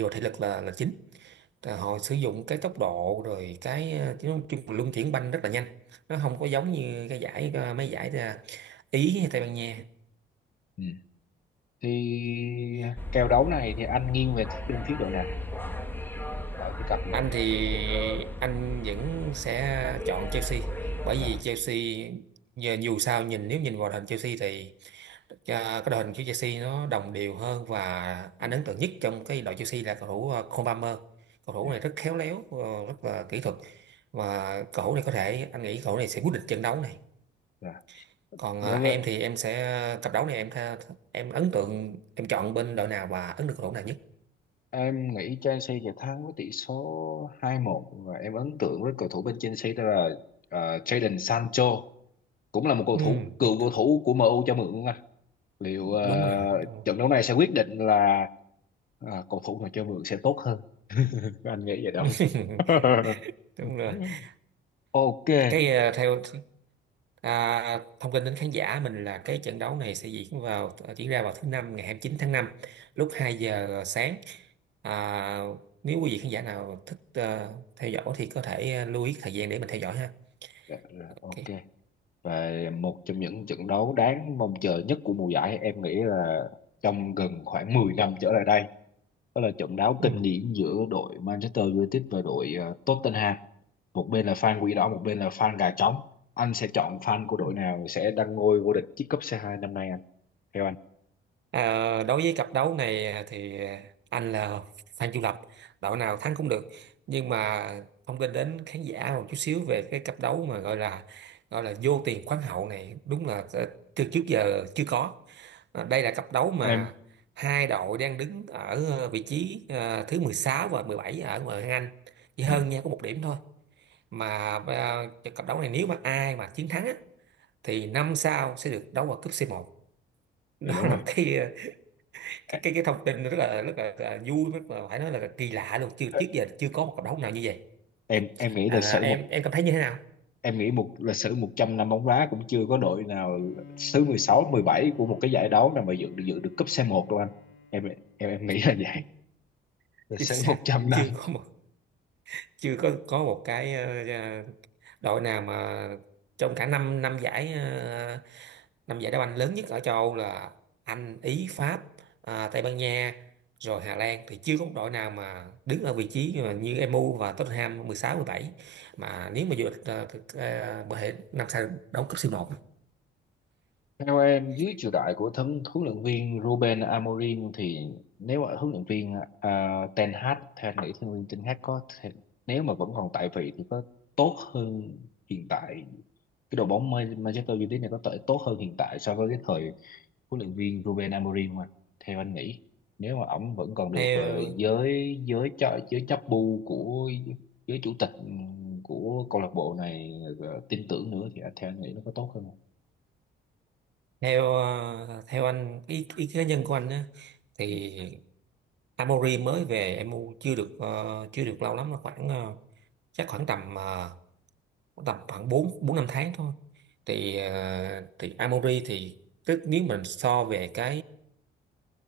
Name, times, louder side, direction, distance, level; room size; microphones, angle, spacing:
voice 1, 0.0-5.7 6.1-9.8 17.1-20.7 21.0-22.2 22.6-31.0 31.5-37.0 37.9-38.1 38.4-40.9 41.1-44.0 52.9-53.5 55.8-56.8 62.0-63.2 63.6-64.3 65.5-66.4 67.2-74.5 74.8-80.1 80.4-80.6 81.4-81.5 90.0-90.2 97.4-97.5 101.5-104.7 105.0-116.9 117.4-121.9 122.4-123.4 124.1-127.0 127.6-129.7 130.6-131.7 132.1-137.6 138.7-140.0 148.9-149.0 150.2-150.6 150.9-151.4 152.3-154.5 154.8-156.0 156.4-160.5 160.9-161.8 162.3-163.2 163.6-172.6 193.9-194.5 204.2-207.3 207.6-208.2 209.0-212.6 213.1-214.2 215.0-216.6 217.1-219.1 219.5-221.0, right 10 dB, 60° right, 1.2 m, -30 dB
voice 2, 11.8-15.3 16.6-17.3 21.2-21.4 28.4-28.5 31.6-31.8 37.6-37.8 38.6-39.0 44.7-50.2 50.5-51.8 52.5-55.0 55.6-58.3 59.0-60.6 60.9-62.1 62.7-63.1 63.6-64.2 64.9-65.5 80.7-81.6 82.2-86.5 86.8-88.7 89.4-93.4 93.9-96.0 96.4-100.0 100.5-100.8 116.6-116.9 122.5-122.6 130.6-131.0 132.5-132.6 136.1-136.2 138.1-139.2 140.4-147.3 147.7-149.0 150.1-151.2 174.0-182.1 182.5-183.8 184.2-186.0 186.5-190.0 190.3-191.7 192.0-192.6 193.0-197.4 197.7-202.5 207.7-207.8, left 7 dB, 45° left, 1.0 m, -27 dB
sound 1, 13.0-21.4, equal, 10° left, 2.5 m, -34 dB
Bowed string instrument, 143.2-148.6, left 4 dB, 80° left, 4.1 m, -48 dB
26.0 x 20.5 x 8.9 m
cardioid pair, 90°, 20 cm